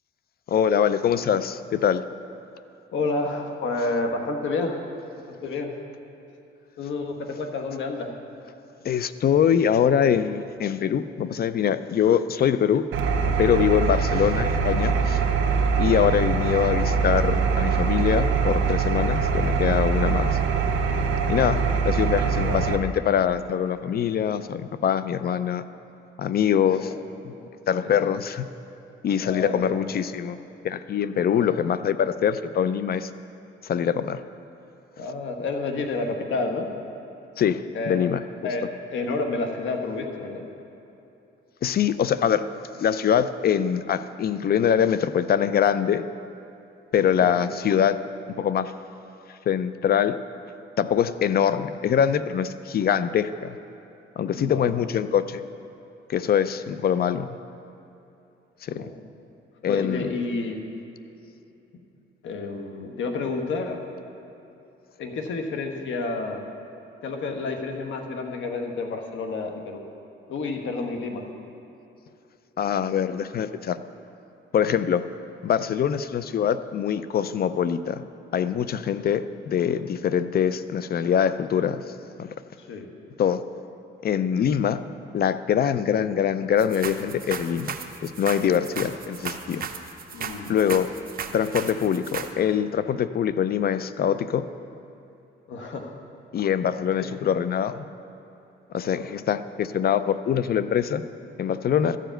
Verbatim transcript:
Hola, vale, ¿cómo estás? ¿Qué tal? Hola, pues bastante bien, bastante bien. ¿Tú qué te cuentas? ¿Dónde andas? Estoy ahora en, en Perú. No pasa nada, mira, yo soy de Perú, pero vivo en Barcelona, España, y ahora he venido a visitar a mi familia por tres semanas, que me queda una más. Y nada, ha sido un viaje básicamente para estar con la familia, o sea, mi papá, mi hermana, amigos, están los perros, y salir a comer muchísimo. Que aquí en Perú lo que más hay para hacer, sobre todo en Lima, es salir a comer. Ah, eres de allí, de la capital, ¿no? Sí, de Eh, Lima, justo. es enorme la ciudad, por lo visto, ¿verdad? Sí, o sea, a ver, la ciudad, en, a- incluyendo el área metropolitana, es grande, pero la ciudad un poco más central tampoco es enorme. Es grande, pero no es gigantesca. Aunque sí te mueves Vale. mucho en coche, que eso es un poco lo malo. Sí. Oh. Oye, En, y em, te iba a preguntar, ¿en qué se diferencia, qué es lo que, la diferencia más grande que ves entre Barcelona y Perú? Uy, perdón, y Lima. a ver, déjame pensar. Por ejemplo, Barcelona es una ciudad muy cosmopolita. Hay mucha gente de diferentes nacionalidades, culturas, Sí. todo. En Lima, la gran, gran, gran, gran mayoría de gente es de Lima. Entonces no hay diversidad en ese sentido. Mm. Luego, transporte público. El transporte público en Lima es caótico y en Barcelona es súper ordenado. O sea, que está gestionado por una sola empresa en Barcelona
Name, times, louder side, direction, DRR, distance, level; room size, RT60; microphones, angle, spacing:
voice 1, 0.5-2.0 8.8-12.8 13.4-15.2 15.8-20.4 21.3-21.6 21.8-25.6 26.2-26.9 27.3-27.4 27.7-28.5 29.0-30.4 30.6-33.1 33.6-34.2 37.4-38.2 41.6-42.4 42.8-46.1 46.9-48.0 48.3-48.7 49.5-50.2 50.8-53.5 54.2-55.4 56.1-57.3 58.6-58.8 59.6-60.1 72.6-73.8 74.5-75.0 75.4-78.0 78.3-81.8 82.2-82.3 83.2-83.4 84.0-84.8 85.1-87.7 88.0-89.7 90.5-90.9 91.3-94.5 96.3-97.8 98.7-101.0 101.4-102.0, left 8 dB, 50° left, 13 dB, 0.5 m, -23 dB
voice 2, 2.9-4.9 5.3-5.8 6.8-8.2 15.9-16.1 22.4-22.6 26.7-27.0 27.8-28.2 29.2-29.8 31.3-31.6 35.0-36.7 37.7-38.1 38.4-40.4 47.2-47.3 54.3-54.8 58.7-59.0 59.7-60.6 62.2-63.8 65.0-66.4 67.0-69.8 70.3-71.3 82.6-82.9 90.1-90.6 95.5-95.9 97.0-97.1 98.9-99.1, left 3 dB, 75° left, 4 dB, 1.3 m, -30 dB
Engine, 12.9-22.8, right 5 dB, 80° right, 0.9 m, -23 dB
sound 1, 86.6-92.3, right 6 dB, 45° right, 0.8 m, -35 dB
13.5 x 5.0 x 9.0 m, 2.9 s
cardioid pair, 90°, 20 cm